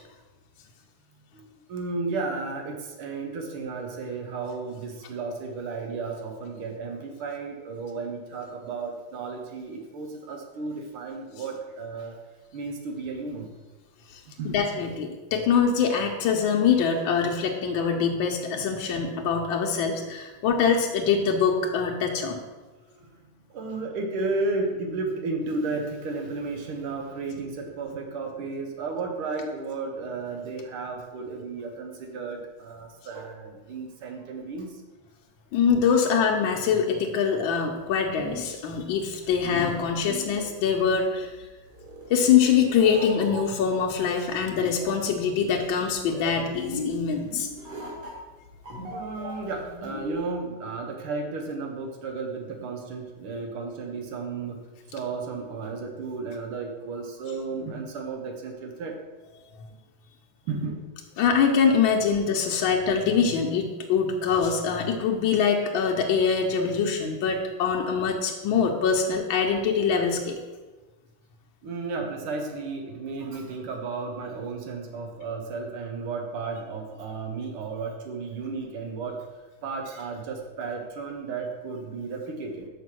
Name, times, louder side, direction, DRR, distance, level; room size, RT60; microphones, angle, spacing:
voice 1, 1.3-12.2 12.5-13.5 14.4-14.6 20.4-20.5 22.9-34.8 47.6-47.8 48.8-54.6 54.9-59.0 60.5-60.8 62.5-62.6 71.6-79.2 79.6-82.7, right 3 dB, 90° right, 3 dB, 1.8 m, -33 dB
voice 2, 14.1-22.4 35.5-41.4 42.1-47.5 61.2-70.4, left 6 dB, 75° left, 1 dB, 1.4 m, -24 dB
sound 1, 37.8-50.3, left 1 dB, 45° right, 1.9 m, -39 dB
6.1 x 5.0 x 6.1 m, 1.2 s
omnidirectional pair, 2.3 m